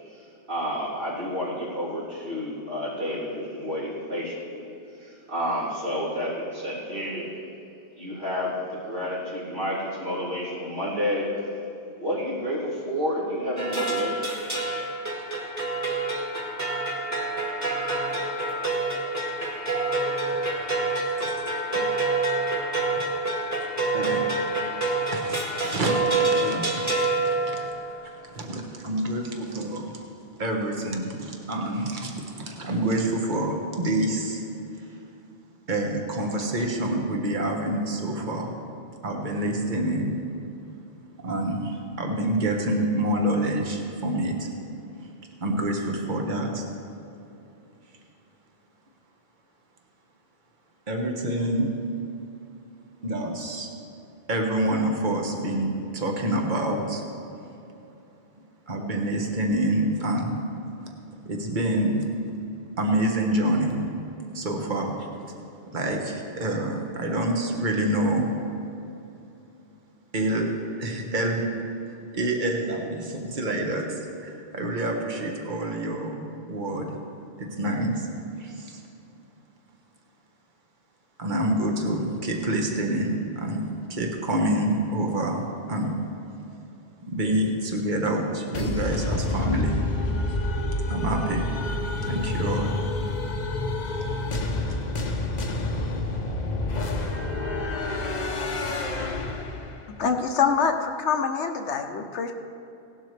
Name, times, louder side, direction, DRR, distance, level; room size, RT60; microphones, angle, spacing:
voice 1, 0.1-7.3 8.0-11.5 12.0-14.8, equal, 65° right, -7 dB, 3.7 m, -30 dB
sound 1, 13.6-28.0, right 2 dB, 15° right, 2.0 m, -27 dB
voice 2, 23.9-24.5 25.1-26.9 27.2-27.7 28.3-30.0 30.4-34.4 35.7-38.5 39.0-40.2 41.2-44.5 45.4-46.6 50.9-51.7 53.0-53.7 54.3-57.0 58.7-60.4 61.2-62.0 62.8-63.9 64.3-64.9 65.7-68.3 70.1-70.5 70.8-71.4 72.1-76.9 77.4-78.1 78.4-78.7 81.2-83.6 83.9-86.0 87.0-89.8 90.9-91.5 92.0-92.7, right 1 dB, 45° right, 1 dB, 1.5 m, -27 dB
sound 2, 88.5-99.9, left 2 dB, 45° left, 0.9 m, -28 dB
voice 3, 100.0-102.3, left 6 dB, 80° left, 5 dB, 1.2 m, -25 dB
18.0 x 11.5 x 3.3 m, 2.8 s
omnidirectional pair, 1.2 m